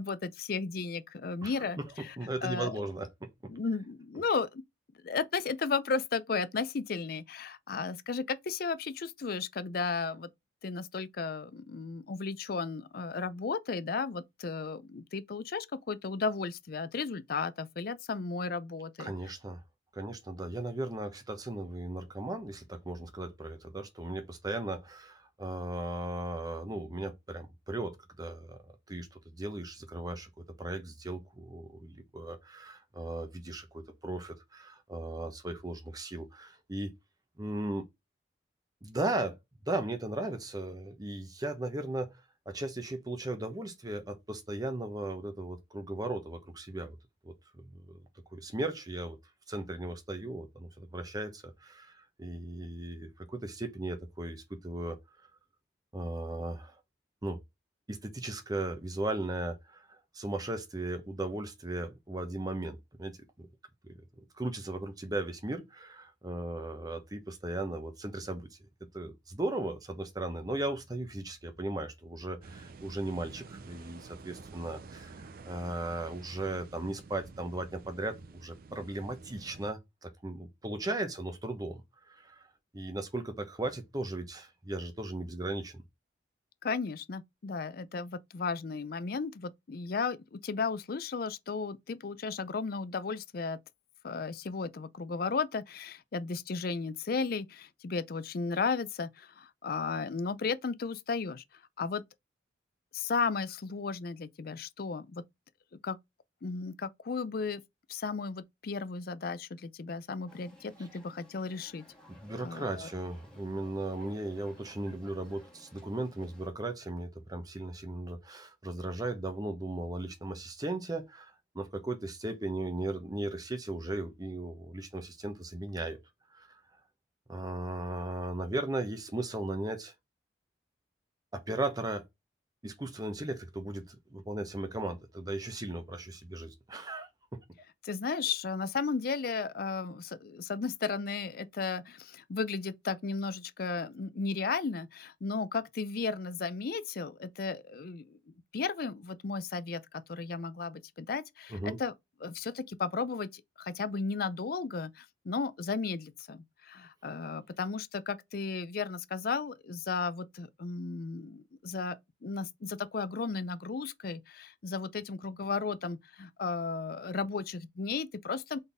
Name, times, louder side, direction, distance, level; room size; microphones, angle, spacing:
voice 1, 0.0-2.2 2.4-2.8 3.5-4.6 5.0-10.3 10.6-19.1 86.6-93.6 94.0-101.4 101.8-102.0 102.9-105.2 105.8-106.0 106.4-107.6 107.9-111.8 112.4-112.9 137.8-149.8 150.1-151.9 152.2-162.0 162.2-168.6, left 4 dB, 55° left, 0.5 m, -34 dB
voice 2, 1.4-1.8 2.2-3.5 19.0-19.6 19.9-30.3 30.6-36.9 37.4-37.8 38.8-39.4 39.7-47.0 47.2-48.0 48.3-49.2 49.5-55.0 55.9-56.7 57.2-57.4 57.9-63.5 63.8-63.9 64.4-68.6 68.9-82.5 82.7-85.8 110.8-110.9 112.1-126.0 126.3-126.6 127.3-129.9 131.3-132.0 132.6-137.4 151.5-151.8, right 2 dB, 20° right, 0.8 m, -37 dB
sound 1, 72.4-79.7, right 4 dB, 50° right, 0.4 m, -50 dB
sound 2, 110.3-116.5, left 1 dB, 5° left, 1.6 m, -57 dB
3.9 x 3.9 x 3.5 m
head